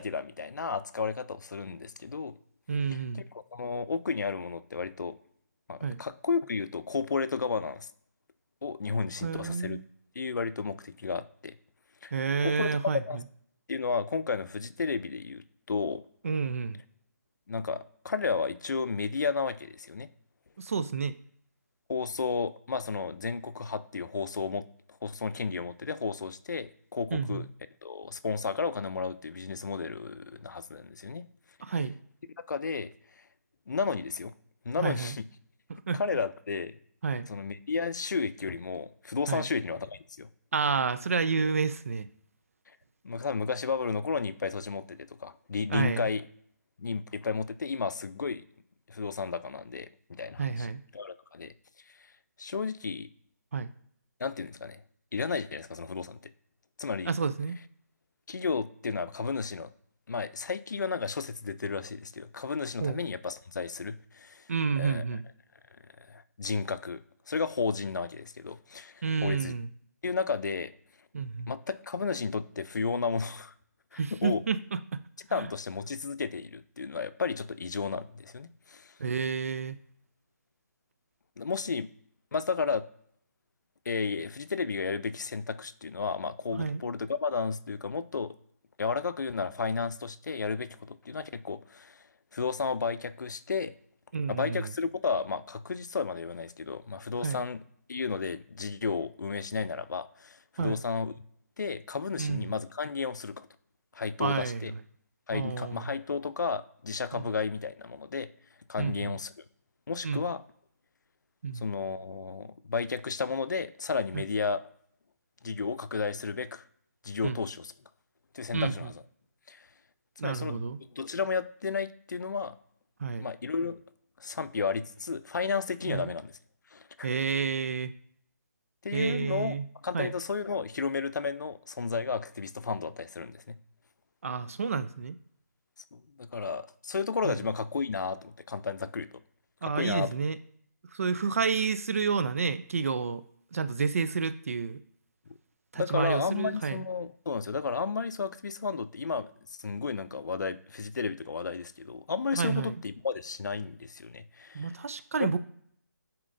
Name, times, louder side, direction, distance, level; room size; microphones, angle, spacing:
voice 1, 0.0-2.3 2.9-3.2 3.5-5.2 5.7-7.9 8.6-9.8 10.2-11.6 12.0-12.2 12.4-12.8 13.1-13.2 13.7-16.0 17.5-20.1 21.9-24.6 25.0-27.5 27.8-31.3 32.5-32.9 33.7-34.3 34.7-35.2 35.9-36.8 37.3-40.3 43.0-46.2 46.8-48.4 48.9-50.7 50.9-51.5 52.4-53.1 54.2-54.8 55.1-56.2 56.8-57.1 58.3-59.7 60.1-64.4 64.8-65.0 66.1-69.5 70.0-70.7 71.5-73.5 73.9-74.4 75.3-78.9 81.4-81.9 82.3-82.9 83.9-88.3 88.8-92.0 92.3-93.7 94.3-97.6 97.9-101.1 101.6-103.5 103.9-104.7 105.3-108.3 108.7-109.3 109.9-110.4 111.5-114.7 115.4-116.6 117.0-117.7 118.3-119.0 119.5-119.7 120.2-122.6 123.2-123.8 124.2-126.4 126.7-127.1 128.8-129.6 129.8-133.6 135.9-139.1 139.7-140.2 145.7-154.8 155.2-155.4, left 5 dB, 85° left, 0.5 m, -33 dB
voice 2, 2.7-3.2 5.8-6.0 9.2-9.8 12.1-13.0 16.2-16.8 20.6-21.2 27.1-27.5 31.6-32.0 34.8-35.1 35.7-36.0 37.0-37.3 39.3-39.4 40.5-42.1 45.7-46.0 50.4-50.8 53.5-53.7 57.1-57.6 62.8-63.0 64.5-65.2 69.0-69.7 71.1-71.5 74.0-75.0 75.3-75.5 79.0-79.8 86.5-86.8 94.1-94.7 97.2-97.4 100.6-100.8 102.2-102.5 104.2-104.7 105.3-105.9 107.1-107.3 108.8-109.1 110.0-110.2 111.4-111.6 114.1-114.2 117.2-117.4 118.5-118.9 120.2-120.8 123.0-123.3 125.9-126.1 127.0-127.9 128.9-129.7 129.9-130.1 134.2-135.2 137.2-137.4 139.6-140.4 140.9-143.2 143.5-144.8 145.7-146.8 152.3-152.8 154.5-155.4, right 5 dB, 50° right, 0.4 m, -30 dB
10.0 x 4.3 x 2.5 m
hypercardioid pair, 170°, 10 cm